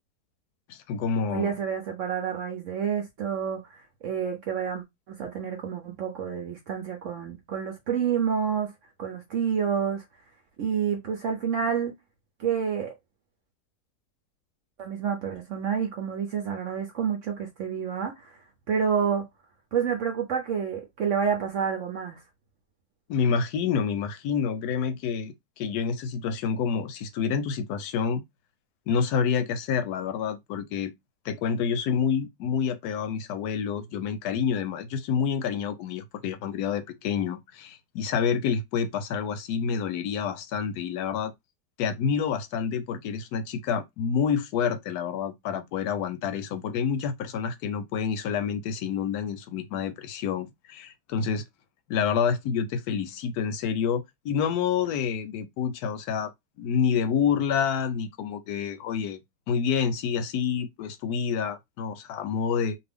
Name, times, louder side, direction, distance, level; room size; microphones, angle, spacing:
voice 1, 0.7-1.6 23.1-28.2 28.9-30.9 31.2-41.3 41.8-51.4 51.9-56.3 56.6-59.2 59.5-62.8, left 6 dB, 75° left, 1.0 m, -28 dB
voice 2, 1.3-8.7 9.0-10.0 10.6-11.9 12.4-12.9 14.8-18.4 18.7-19.3 19.7-22.2, right 7 dB, 65° right, 0.8 m, -29 dB
2.6 x 2.5 x 3.4 m
omnidirectional pair, 1.8 m